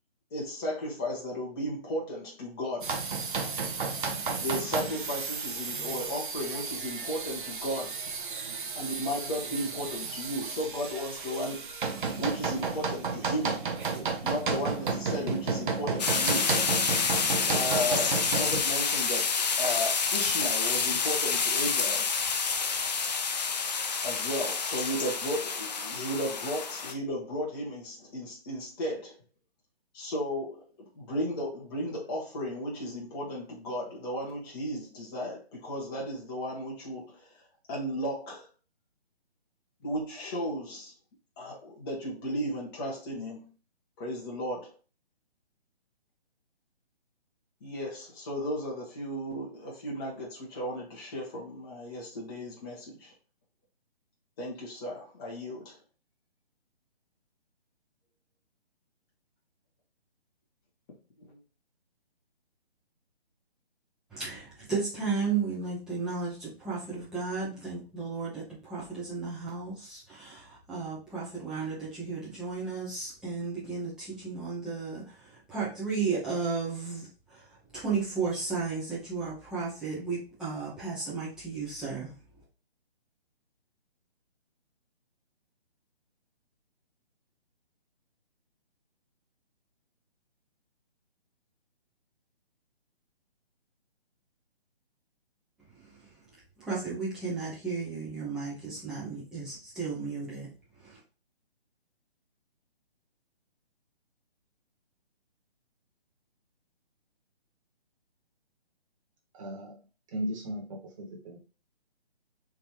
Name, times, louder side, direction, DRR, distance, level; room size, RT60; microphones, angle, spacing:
voice 1, 0.3-3.0 4.4-8.0 8.7-11.7 12.2-13.7 14.2-16.5 17.4-22.1 24.0-29.2 29.9-38.5 39.8-40.9 41.4-43.5 44.0-44.7 47.6-53.1 54.4-55.8 61.2-61.4, equal, 20° left, -4 dB, 1.3 m, -35 dB
sound 1, 2.8-18.6, right 5 dB, 50° right, 0.8 m, -33 dB
sound 2, 16.0-26.9, left 5 dB, 40° left, 0.5 m, -28 dB
voice 2, 64.1-77.5 77.7-82.1 95.8-96.1 96.6-100.5 100.8-101.0, right 4 dB, ahead, -9 dB, 0.9 m, -34 dB
voice 3, 109.3-109.8 110.1-111.4, equal, 30° right, -2 dB, 1.5 m, -36 dB
3.7 x 2.9 x 4.5 m, 0.35 s
hypercardioid pair, 160°, 32 cm